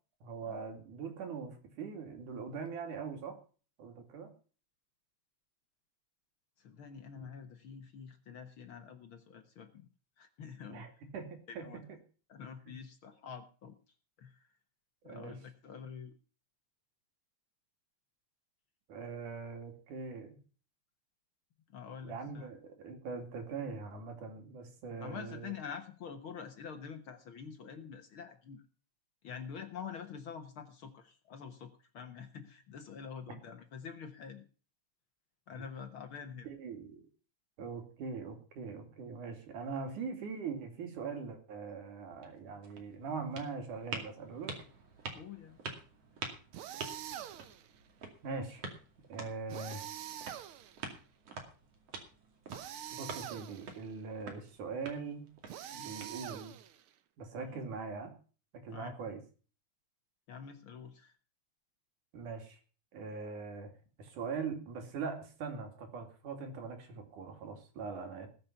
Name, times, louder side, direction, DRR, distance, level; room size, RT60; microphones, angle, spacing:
voice 1, 0.2-3.4 3.8-4.3 7.2-7.3 10.7-10.9 11.1-11.8 12.7-12.8 15.0-15.3 18.9-20.4 22.0-25.5 36.4-37.0 37.6-44.5 48.2-48.6 49.1-49.8 52.9-55.3 55.7-56.6 57.2-58.1 58.6-59.2 62.1-62.6 62.9-63.7 64.0-68.3, right 5 dB, 90° right, 5 dB, 4.0 m, -42 dB
voice 2, 6.6-9.9 10.2-10.8 11.5-11.8 12.3-14.5 15.0-16.1 21.7-22.5 25.0-28.6 29.2-34.4 35.5-36.5 45.1-45.6 57.4-57.6 58.7-58.9 60.3-61.2, left 7 dB, 55° left, 7 dB, 1.7 m, -47 dB
sound 1, 42.0-56.6, right 4 dB, 55° right, 3.4 m, -48 dB
sound 2, 46.5-47.7 49.5-50.9 52.5-53.8 55.5-56.9, right 11 dB, 70° right, 1.3 m, -45 dB
20.0 x 6.9 x 5.8 m, 0.39 s
omnidirectional pair, 3.5 m